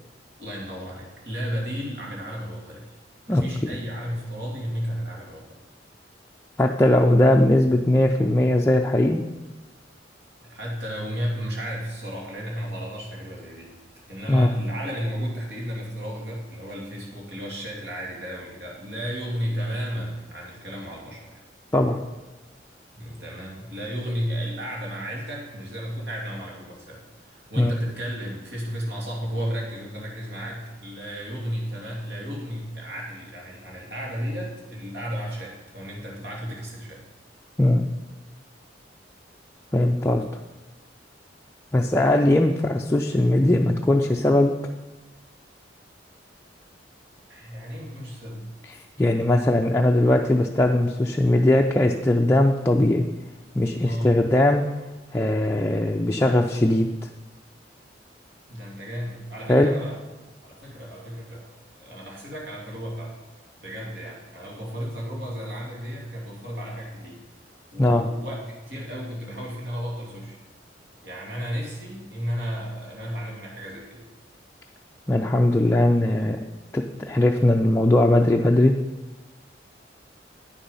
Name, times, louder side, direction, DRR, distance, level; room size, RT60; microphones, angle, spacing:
voice 1, 0.4-3.0 3.3-5.4 10.4-13.7 14.1-21.2 22.9-37.0 47.3-48.5 53.8-54.2 58.5-60.0 60.4-61.5 61.8-63.2 63.6-67.2 67.7-70.4 71.0-74.0, equal, 65° right, -2 dB, 2.6 m, -33 dB
voice 2, 6.6-9.2 14.3-14.5 21.7-22.0 27.6-27.7 37.6-37.9 39.7-40.2 41.7-44.5 48.7-53.0 53.5-54.6 55.1-56.9 59.5-59.7 67.8-68.0 75.1-76.4 76.7-78.7, left 1 dB, 15° left, 1 dB, 0.4 m, -19 dB
9.5 x 7.1 x 5.5 m, 1.1 s
head